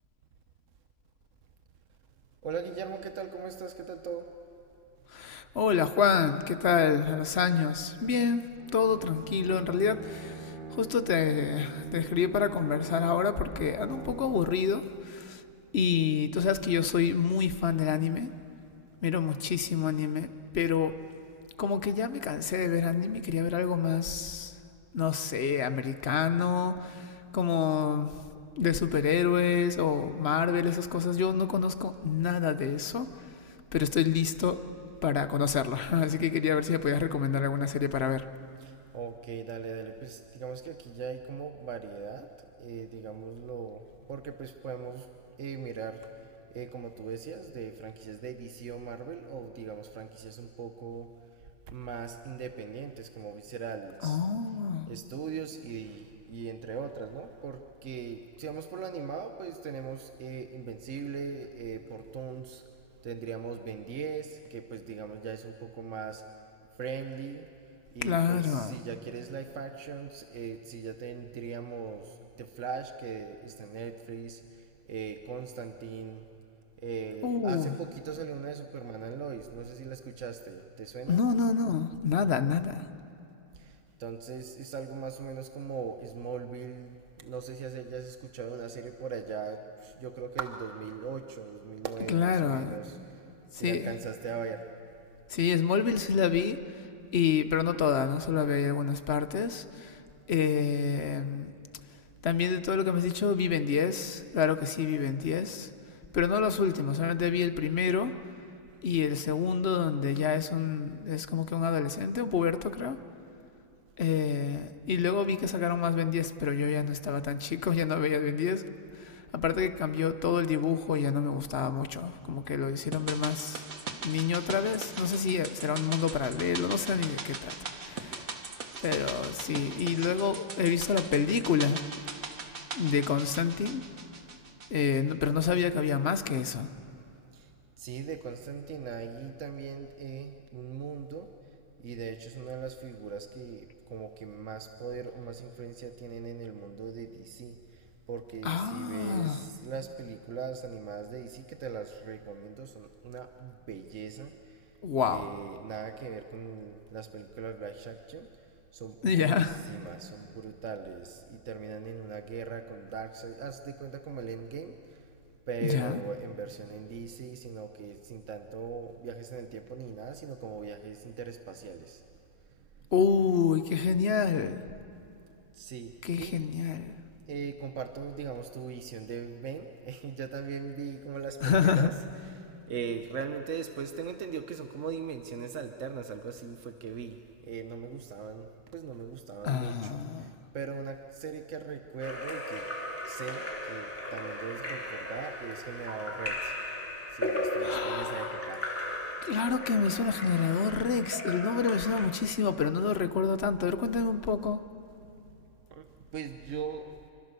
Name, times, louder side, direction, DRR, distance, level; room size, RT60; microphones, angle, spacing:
voice 1, 2.4-4.3 38.6-42.3 42.6-43.8 44.1-45.1 45.4-46.1 46.5-51.1 51.7-54.2 54.9-62.6 63.0-66.2 66.8-67.5 67.9-74.4 74.9-76.2 76.8-81.2 83.6-93.0 93.5-94.6 133.4-133.5 137.3-137.5 137.8-141.3 141.8-147.6 148.1-154.3 155.0-158.3 158.7-164.7 165.5-172.0 175.5-176.5 177.3-187.2 187.5-192.6 193.1-196.6 197.1-198.6 205.7-205.9 206.1-206.9, right 6 dB, 65° right, 7 dB, 1.3 m, -39 dB
voice 2, 5.1-15.4 15.7-18.3 19.0-20.9 21.6-24.6 24.9-28.1 28.6-33.1 33.7-34.6 35.0-38.3 54.0-54.9 68.0-68.8 77.2-77.8 81.1-82.8 92.1-92.8 93.5-93.9 95.3-96.6 97.1-100.0 100.3-101.5 102.2-105.7 106.1-108.2 108.8-113.0 114.0-118.6 118.9-123.6 124.0-128.3 128.8-131.8 132.7-133.9 134.7-136.7 148.4-149.4 154.8-155.3 159.0-159.6 165.6-166.0 172.9-174.6 176.0-176.9 181.4-181.9 189.4-190.3 197.6-198.4 199.2-204.6, left 7 dB, 55° left, 11 dB, 1.1 m, -28 dB
Bowed string instrument, 8.6-14.6, right 4 dB, 40° right, 1.8 m, -42 dB
sound 1, 122.9-135.3 135.5-135.6, right 4 dB, 85° right, 2.1 m, -40 dB
Splash splatter / Drip / Trickle dribble, 192.0-202.1, left 1 dB, 10° left, 2.8 m, -36 dB
26.5 x 25.5 x 6.7 m, 2.9 s
omnidirectional pair, 1.4 m